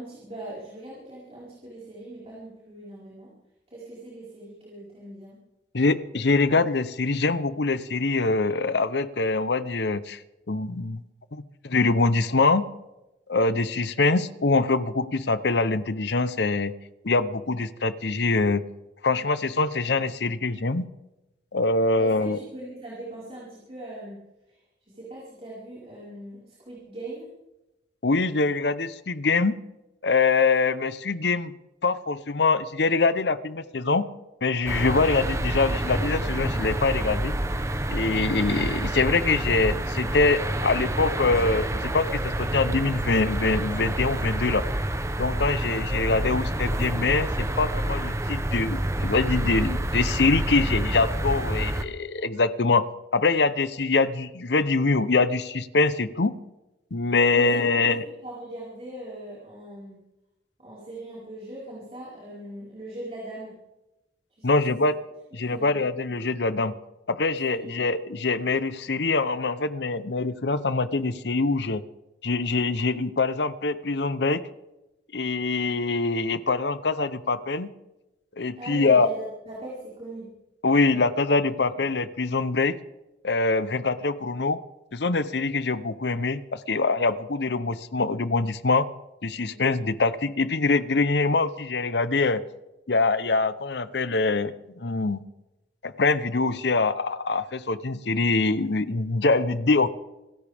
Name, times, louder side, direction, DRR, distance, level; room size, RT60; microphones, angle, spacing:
voice 1, 0.0-3.3 3.7-5.4 22.0-24.2 24.5-27.3 57.3-60.0 60.6-63.5 64.3-64.9 65.3-65.8 67.5-67.7 78.6-80.3 80.8-81.0 89.4-89.6, right 1 dB, 35° right, -7 dB, 5.0 m, -40 dB
voice 2, 5.7-10.2 10.5-11.0 11.3-12.6 13.3-16.7 17.0-18.6 19.0-20.8 21.5-22.4 28.0-29.6 30.0-31.5 31.8-34.1 34.4-37.3 37.9-44.6 45.2-52.8 53.1-56.3 56.9-58.1 64.4-64.9 65.3-66.8 67.1-71.8 72.2-74.4 75.1-77.7 78.4-79.1 80.6-82.8 83.2-84.6 84.9-88.9 89.2-92.4 92.9-95.2 95.8-99.9, left 3 dB, 65° left, 14 dB, 0.9 m, -24 dB
sound 1, 34.7-51.9, right 1 dB, 15° right, 0.9 m, -28 dB
26.5 x 13.5 x 3.6 m, 0.96 s
head